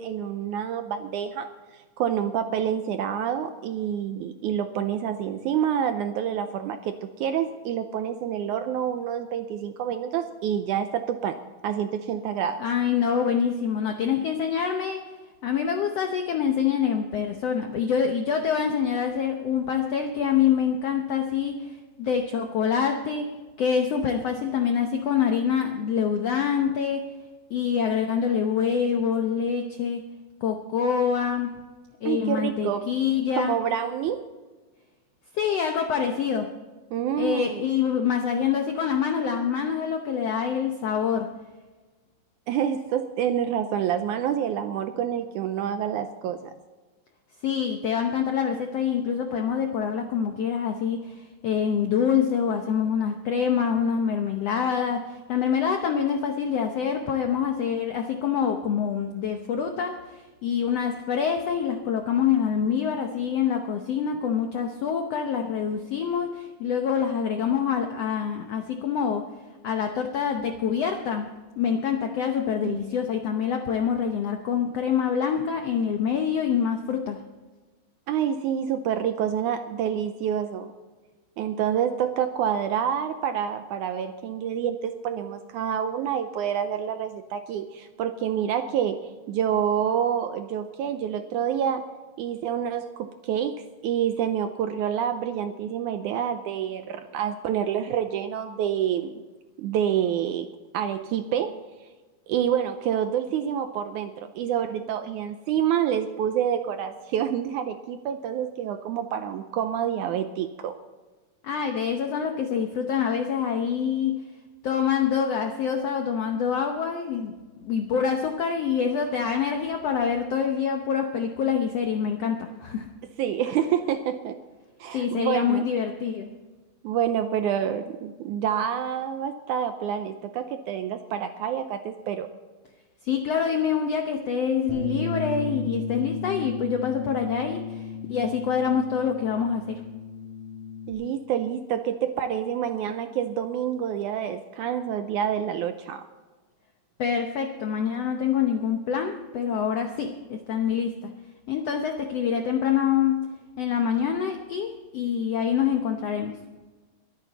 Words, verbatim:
en una bandeja con un papel encerado y, y lo pones así encima, dándole la forma que tú quieres y lo pones en el horno unos veinticinco minutos y ya está tu pan a ciento ochenta grados. Ay, no, buenísimo. No, tienes que enseñarme. A mí me gusta así que me enseñen en persona. Y yo, y yo te voy a enseñar a hacer un pastel que a mí me encanta así de chocolate, que es súper fácil también así con harina leudante y agregándole huevos, leche, cocoa. Ay, eh, mantequilla. ¿Como brownie? Sí, algo parecido. Mm. Eh, y masajeando así con las manos. Las manos es lo que le da el sabor. Esto tienes razón, las manos y el amor con el que uno haga las cosas. Sí, te va a encantar la receta e incluso podemos decorarlas como quieras, así en dulce o hacemos unas cremas, unas mermeladas. La mermelada también es fácil de hacer, podemos hacer así como, como de fruta. Y unas fresas y las colocamos en almíbar así en la cocina con mucho azúcar, las reducimos y luego las agregamos a, a, así como a la torta de cubierta. Me encanta, queda súper deliciosa y también la podemos rellenar con crema blanca en el medio y más fruta. Ay, sí, súper rico, suena delicioso. Entonces toca cuadrar para, para ver qué ingredientes ponemos cada una y poder hacer la receta aquí. Porque mira que yo, yo qué, yo el otro día hice unos cupcakes y se me ocurrió la brillantísima idea de ponerles relleno de, de arequipe. Y bueno, quedó dulcísimo por dentro y sobre todo, y encima les puse decoración de arequipe, entonces quedó como para un coma diabético. Ay, de esos son los que se disfrutan a veces ahí tomando gaseosa o tomando agua y, y pura azúcar y eso te da energía para ver todo el día puras películas y series, me encanta. Sí. Sí, sería bueno, muy divertido. Bueno, pero ya basta de planes, toca que te vengas para acá y acá te espero. Sí, claro, dime un día que estés libre y, y estés lista y pues yo paso por allá y, y así cuadramos todo lo que vamos a hacer. Listo, listo. ¿Qué te parece mañana que es domingo, día de descanso, día de la locha? Perfecto, mañana no tengo ningún plan, pero ahora sí, está en mi lista. Entonces te escribiré temprano en la mañana y, y ahí nos encontraremos.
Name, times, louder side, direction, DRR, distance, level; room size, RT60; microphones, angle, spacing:
voice 1, 0.0-12.6 32.1-32.9 33.4-34.2 36.9-37.6 42.5-46.5 72.6-72.8 78.1-80.7 81.4-89.0 89.3-91.9 92.2-99.1 99.6-100.5 100.7-101.5 102.3-110.8 123.2-124.4 124.8-125.6 126.8-132.3 140.9-146.1, right 9 dB, 80° right, 8 dB, 1.8 m, -27 dB
voice 2, 12.6-15.0 15.4-23.3 23.6-27.0 27.5-30.0 30.4-31.6 32.0-33.5 35.3-36.5 37.2-41.3 47.4-69.3 69.6-71.3 71.6-77.2 111.4-114.2 114.6-122.9 124.9-126.3 133.0-137.8 138.1-139.8 147.0-151.1 151.5-153.2 153.6-156.3, left 7 dB, 80° left, 4 dB, 1.4 m, -26 dB
Bass guitar, 134.7-140.9, left 4 dB, 15° left, 1.5 m, -34 dB
23.0 x 9.0 x 4.1 m, 1.3 s
omnidirectional pair, 4.1 m